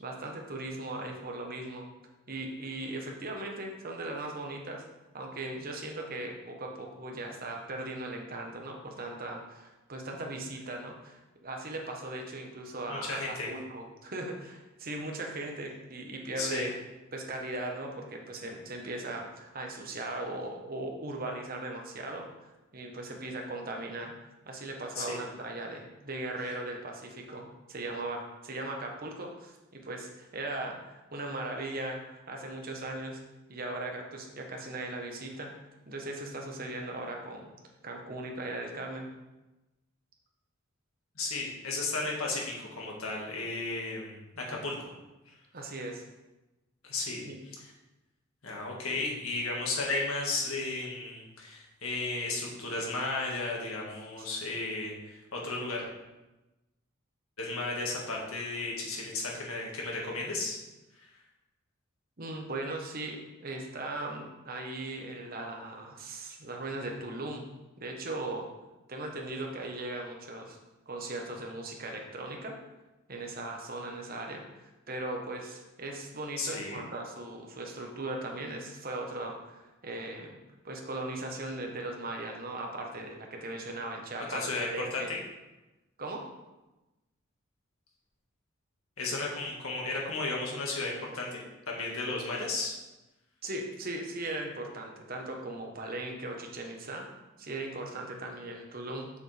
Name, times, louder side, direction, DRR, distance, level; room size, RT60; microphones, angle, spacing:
voice 1, 0.0-1.8 2.3-4.8 5.1-16.7 17.1-30.8 31.1-33.2 33.5-35.5 35.9-37.5 37.8-39.1 44.5-44.6 45.5-46.0 47.2-47.4 54.2-54.3 62.2-67.5 67.8-68.5 68.9-70.6 70.9-72.5 73.1-80.4 80.6-85.1 86.0-86.3 93.4-97.1 97.4-99.1, right 2 dB, 45° right, 1 dB, 1.2 m, -38 dB
voice 2, 12.9-13.5 16.4-16.7 25.0-25.2 41.2-44.8 46.8-47.2 48.4-55.9 57.4-60.6 76.4-76.8 84.3-85.2 89.0-92.7, left 3 dB, 90° left, -2 dB, 1.8 m, -34 dB
7.1 x 7.0 x 3.4 m, 1.0 s
head